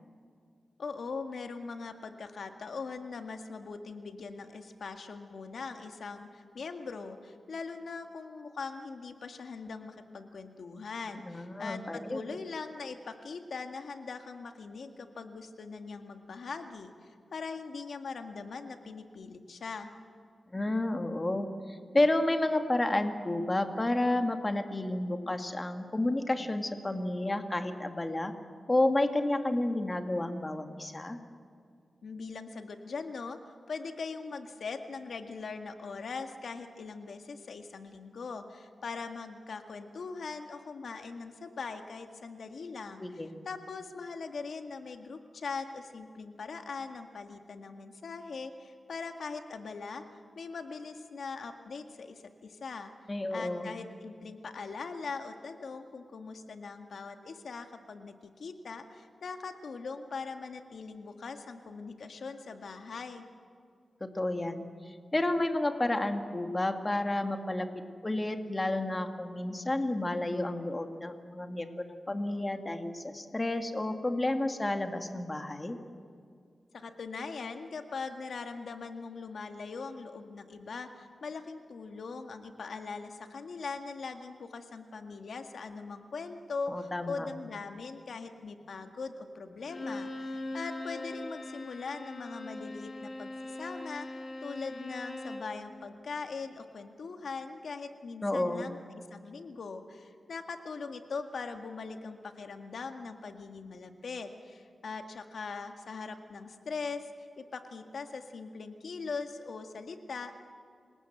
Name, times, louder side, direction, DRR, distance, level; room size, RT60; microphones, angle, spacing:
voice 1, 0.8-19.9 32.0-52.9 53.3-63.3 76.7-94.1 94.4-110.3, left 4 dB, 75° left, 6 dB, 1.8 m, -41 dB
voice 2, 11.2-12.2 20.5-28.3 28.7-31.2 43.0-43.3 53.1-53.7 64.0-67.7 68.0-75.8 86.7-87.3 98.2-98.7, left 1 dB, 25° left, 6 dB, 2.0 m, -31 dB
Bowed string instrument, 89.6-95.5, left 2 dB, 45° left, 3.1 m, -41 dB
27.5 x 18.5 x 7.9 m, 2.3 s
wide cardioid pair, 85°, 0 cm